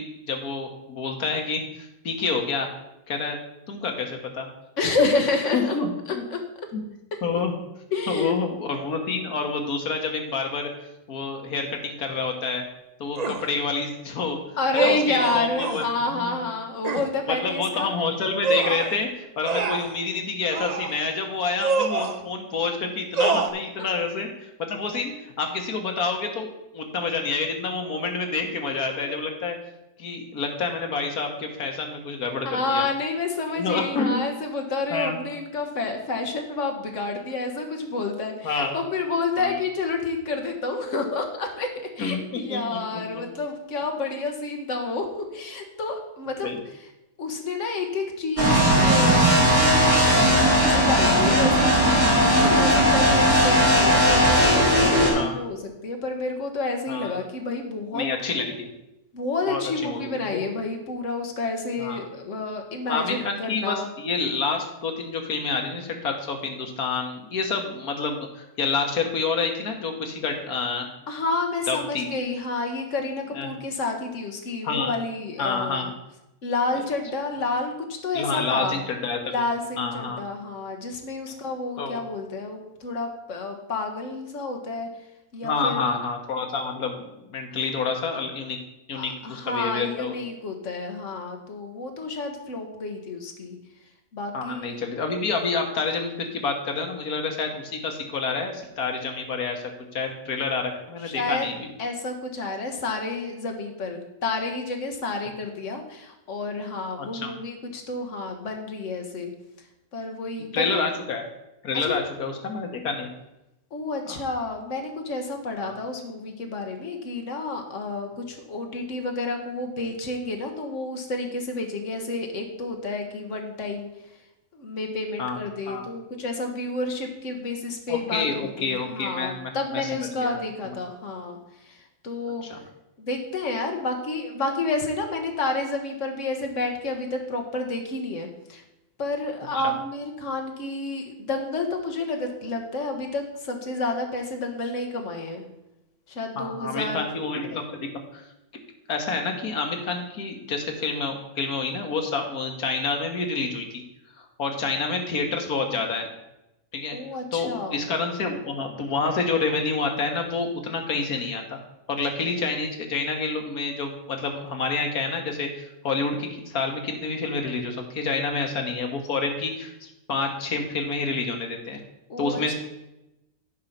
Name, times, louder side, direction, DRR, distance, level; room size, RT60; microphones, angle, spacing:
voice 1, 0.0-2.7 3.1-3.4 3.7-4.5 5.0-5.1 5.5-6.3 6.7-6.8 7.2-7.5 8.1-10.7 11.1-12.6 13.0-14.4 14.7-16.4 17.3-26.5 26.7-29.6 30.0-32.9 33.4-34.3 34.9-35.2 38.4-38.8 39.4-39.6 42.0-43.2 46.4-46.6 55.1-55.4 56.9-57.2 57.9-58.7 59.4-60.4 61.8-62.0 62.9-70.9 71.7-72.1 73.3-73.5 74.6-74.9 75.4-75.9 76.7-76.8 78.1-79.3 79.8-80.2 81.3-81.4 81.8-82.0 85.4-88.6 88.9-90.2 94.3-99.6 99.9-101.7 107.0-107.3 110.5-111.2 111.6-113.1 114.1-114.2 115.6-115.8 125.2-125.9 127.9-130.4 130.6-130.8 132.4-132.6 139.5-139.7 146.4-148.2 148.9-153.8 154.2-156.1 156.7-157.0 157.3-161.6 161.9-171.8 172.2-172.5, left 4 dB, 80° left, 3 dB, 1.8 m, -28 dB
voice 2, 4.8-5.8 6.1-6.4 7.9-8.3 14.6-17.9 28.8-29.1 32.4-41.7 41.9-45.1 45.3-46.5 47.2-58.1 59.1-63.9 71.1-75.9 76.4-78.8 79.3-84.9 85.3-85.8 88.9-93.6 94.1-94.8 101.0-109.3 109.9-110.8 111.8-112.0 113.7-123.9 124.5-131.8 132.0-132.4 133.0-138.6 139.0-145.4 146.1-147.1 156.9-157.8 172.1-172.5, left 3 dB, 55° left, 4 dB, 1.6 m, -29 dB
sound 1, 13.2-13.5 14.7-15.9 16.8-17.1 18.4-19.0 19.4-19.9 20.5-21.0 21.6-22.2 23.1-23.5, right 4 dB, 45° right, 0.5 m, -25 dB
sound 2, 48.4-55.1, equal, 25° right, 3.6 m, -18 dB
9.5 x 5.2 x 5.8 m, 0.92 s
omnidirectional pair, 1.6 m